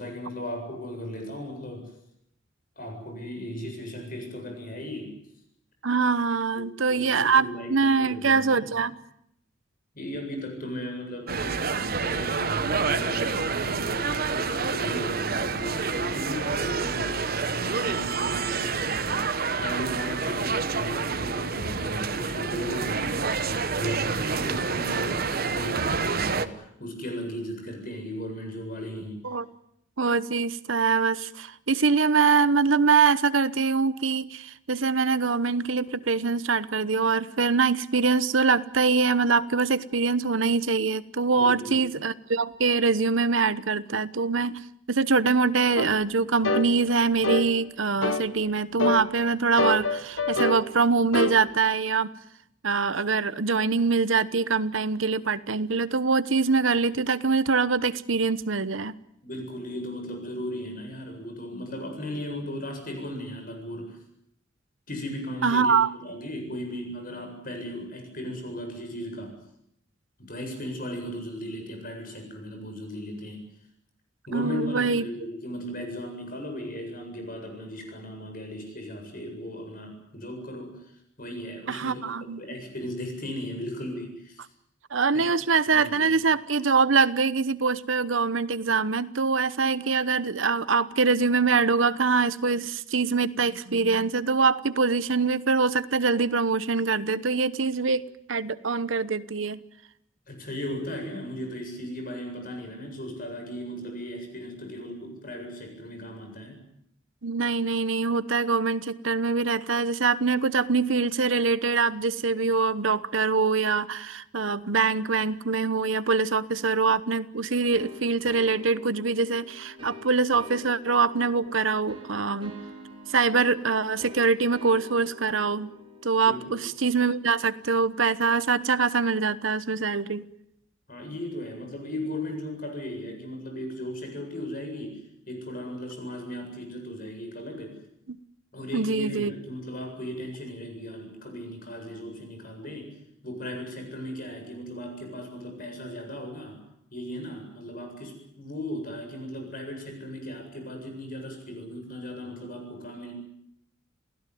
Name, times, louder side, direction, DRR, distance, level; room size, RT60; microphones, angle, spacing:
voice 1, 0.0-1.9 2.8-5.1 6.5-8.8 9.9-29.2 41.4-41.8 59.2-64.0 64.9-69.3 70.2-73.4 74.3-80.8 81.2-84.4 85.1-85.3 85.7-86.1 100.3-106.6 126.2-126.6 130.9-137.7 138.5-142.9 143.2-146.6 146.9-153.1, equal, 45° left, 4 dB, 7.8 m, -36 dB
voice 2, 5.8-9.0 29.2-29.4 30.0-44.6 44.9-52.1 52.6-59.0 65.4-65.9 74.3-75.1 81.7-82.4 84.9-99.6 107.2-122.5 123.1-125.7 126.0-130.3 138.1-138.2 138.7-139.3, right 4 dB, 80° right, 15 dB, 1.0 m, -24 dB
sound 1, 11.3-26.5, right 5 dB, 50° right, 1.1 m, -28 dB
sound 2, 45.8-45.9 46.4-46.7 47.2-47.5 48.0-48.3 48.8-49.0 49.6-50.6 51.1-51.4, left 2 dB, 90° left, 1.7 m, -25 dB
sound 3, 117.7-128.2, left 1 dB, 25° right, 4.6 m, -46 dB
28.5 x 16.5 x 9.4 m, 0.75 s
head